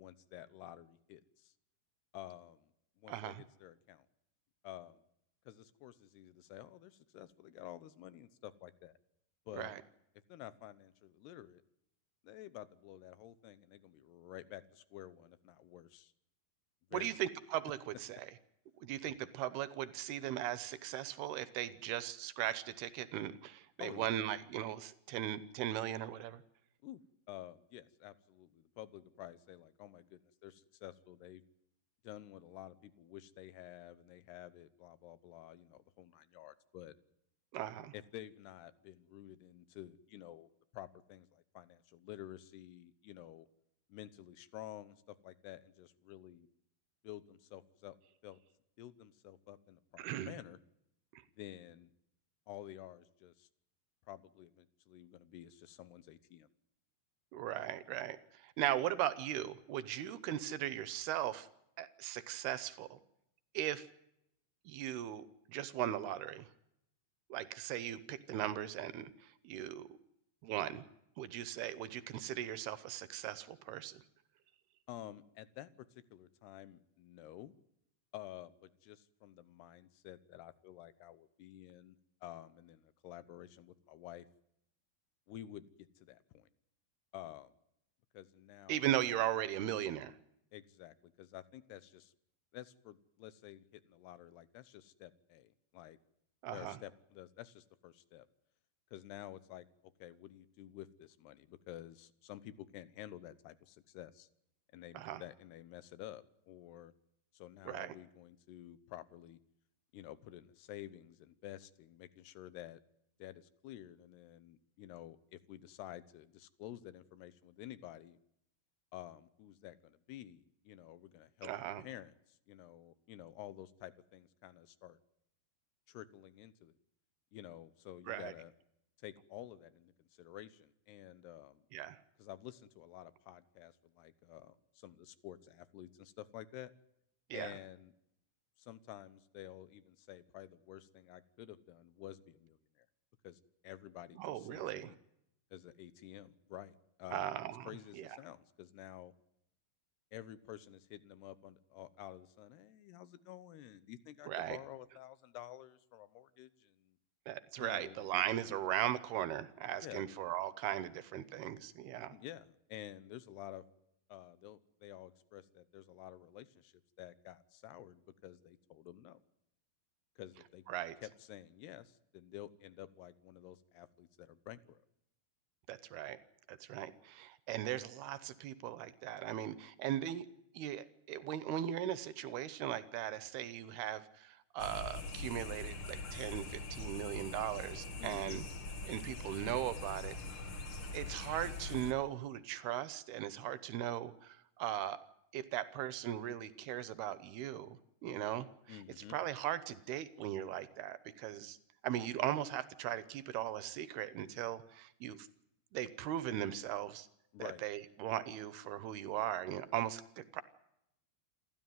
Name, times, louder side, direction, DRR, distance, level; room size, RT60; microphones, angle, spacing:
voice 1, 0.0-1.5 2.1-2.7 3.0-3.3 3.6-4.1 4.6-5.0 5.5-8.9 9.5-9.7 10.3-11.6 12.2-16.1 16.9-17.1 23.8-24.1 26.8-27.0 27.3-31.4 32.0-36.9 37.9-43.5 43.9-46.5 47.0-48.0 48.2-48.4 48.8-50.6 51.4-51.9 52.5-53.5 54.1-56.5 74.9-77.5 78.1-84.3 85.3-86.5 87.1-87.5 88.1-88.9 90.5-92.1 92.5-96.0 96.5-98.3 98.9-99.7 100.0-104.3 104.7-106.9 107.3-109.4 109.9-112.8 113.2-118.2 118.9-125.0 125.9-126.7 127.3-128.5 129.0-131.6 132.2-136.7 137.3-137.9 138.6-142.9 143.2-145.0 145.5-147.3 147.7-149.1 150.1-157.0 157.6-158.1 159.8-160.0 162.1-163.7 164.1-169.2 170.2-170.6 171.0-174.8 188.0-188.4 198.7-199.2 207.3-207.6, left 13 dB, 80° left, 16 dB, 3.0 m, -51 dB
voice 2, 16.9-18.3 18.8-26.4 37.5-37.9 50.0-50.3 51.1-51.2 57.3-61.5 61.8-62.9 63.5-63.9 64.7-66.5 67.3-70.0 70.4-70.8 71.2-74.0 88.7-90.2 96.4-96.8 104.9-105.2 107.7-108.0 121.4-121.8 128.1-128.3 131.7-132.0 137.3-137.5 144.2-144.9 147.1-148.1 154.3-154.6 157.3-162.2 170.7-171.0 175.7-176.2 176.5-180.3 180.5-188.4 188.8-190.2 190.9-195.0 195.3-198.8 199.1-201.6 201.8-205.3 205.7-207.1 207.4-210.4, right 12 dB, 75° right, 16 dB, 2.8 m, -38 dB
sound 1, 184.6-191.9, left 3 dB, 55° left, 1.5 m, -43 dB
28.0 x 13.0 x 9.3 m, 0.79 s
omnidirectional pair, 4.9 m